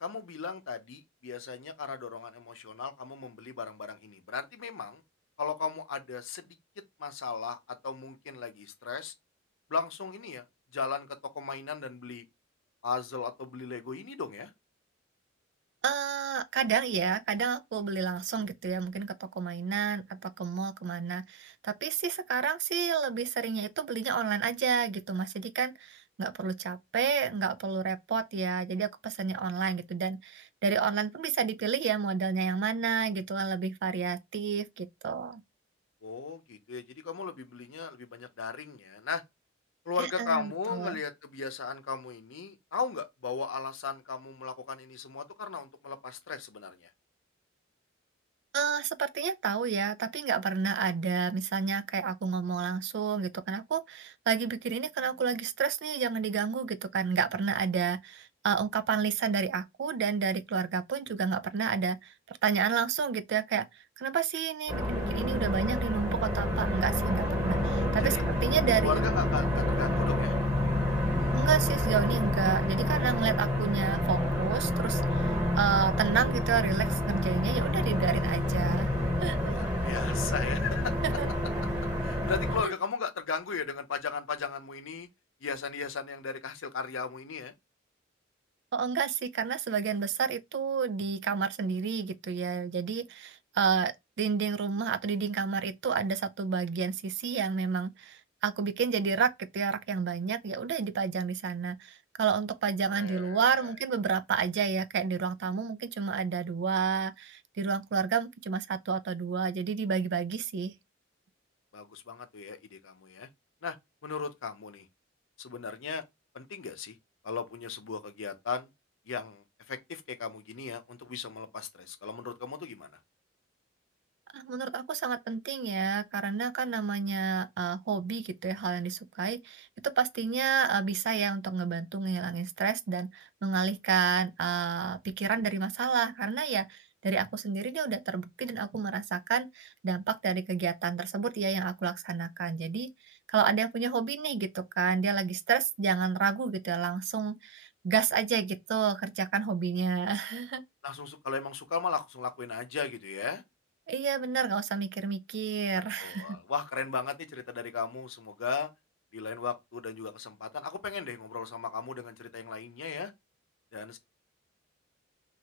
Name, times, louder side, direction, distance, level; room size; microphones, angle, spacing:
voice 1, 0.0-5.0 5.4-6.5 7.0-9.1 9.7-10.4 10.7-12.2 12.8-14.5 36.0-39.2 39.9-46.9 68.0-68.2 68.8-70.4 79.4-81.0 82.0-85.1 85.4-87.5 102.9-103.7 111.7-113.3 113.6-113.8 114.0-114.9 115.4-116.0 116.3-116.9 117.2-118.7 119.1-123.0 150.8-153.4 156.0-158.7 159.1-163.1 163.7-164.0, left 5 dB, 85° left, 0.6 m, -36 dB
voice 2, 15.8-35.4 40.0-41.0 48.5-62.0 62.3-63.7 64.0-68.2 68.4-69.0 71.3-75.3 75.6-78.9 79.2-79.6 81.2-81.3 82.6-82.7 88.7-110.7 124.3-142.9 143.3-150.6 153.9-156.4, right 6 dB, 60° right, 0.3 m, -30 dB
Helicopter over Christianshavn, 64.7-82.6, left 1 dB, 20° right, 1.3 m, -29 dB
3.1 x 2.4 x 2.8 m
head